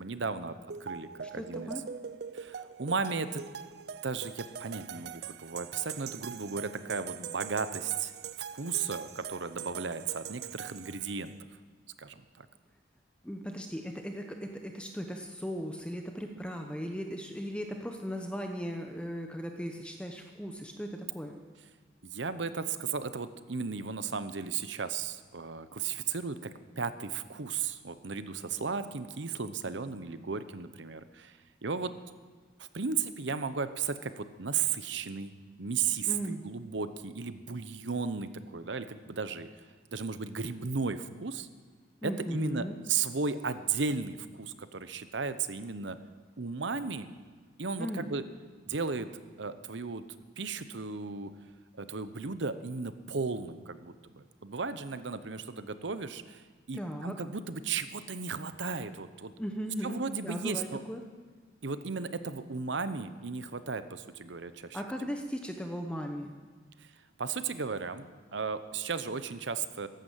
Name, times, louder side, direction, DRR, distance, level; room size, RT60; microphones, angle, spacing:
voice 1, 0.0-1.7 2.3-3.4 4.0-8.1 8.5-11.3 12.0-12.5 22.0-31.9 32.6-39.5 39.9-41.5 42.0-46.0 46.4-47.1 47.6-48.2 48.7-49.1 49.4-50.0 50.4-51.3 51.8-59.3 59.8-60.8 61.6-64.8 66.8-66.9 67.2-68.1 68.3-69.9, right 5 dB, 80° right, 12 dB, 0.8 m, -35 dB
sound 1, 0.7-11.3, right 7 dB, 60° right, 0.4 m, -43 dB
voice 2, 1.2-1.8 13.2-21.4 36.1-36.4 42.0-42.8 47.8-48.1 56.7-57.2 59.4-60.0 60.2-61.0 64.7-66.3, equal, 5° left, 3 dB, 0.9 m, -37 dB
14.5 x 12.0 x 7.4 m, 1.4 s
head